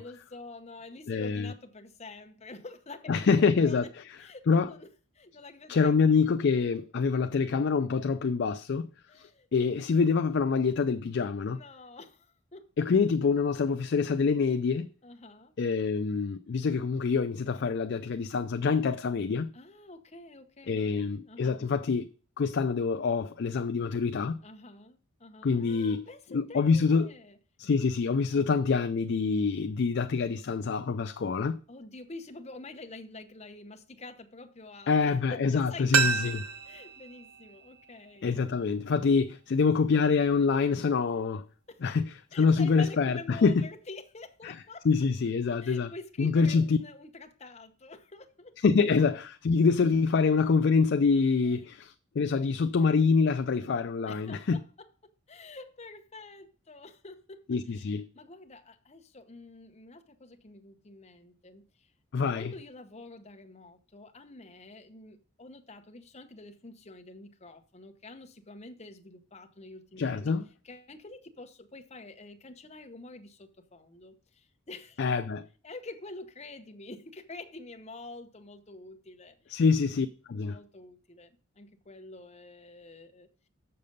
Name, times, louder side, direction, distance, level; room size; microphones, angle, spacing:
voice 1, 0.0-4.9 5.1-6.2 6.5-7.4 9.1-9.9 11.5-12.8 15.0-15.5 19.5-21.7 24.4-27.4 28.1-28.5 31.7-35.9 36.7-38.4 41.7-41.8 42.3-44.9 45.6-48.5 51.4-51.5 54.1-54.9 55.3-57.4 57.7-61.9 62.3-70.3 70.6-75.1 75.6-79.6 80.4-83.3, left 2 dB, 30° left, 0.9 m, -47 dB
voice 2, 1.1-1.5 3.1-3.9 4.5-4.7 5.7-8.9 9.5-11.6 12.8-14.9 15.6-19.5 20.7-22.1 22.4-24.4 25.4-26.0 26.3-27.1 27.6-31.6 34.9-36.4 38.2-41.4 41.8-43.7 44.4-44.6 44.8-45.9 46.2-46.8 48.6-54.6 57.5-58.1 62.1-62.5 70.0-70.4 75.0-75.5 79.5-80.6, left 5 dB, 55° left, 0.4 m, -26 dB
srhoenhut mfp C, 35.9-38.7 39.0-39.1, right 5 dB, 90° right, 0.9 m, -31 dB
6.8 x 6.6 x 5.2 m
head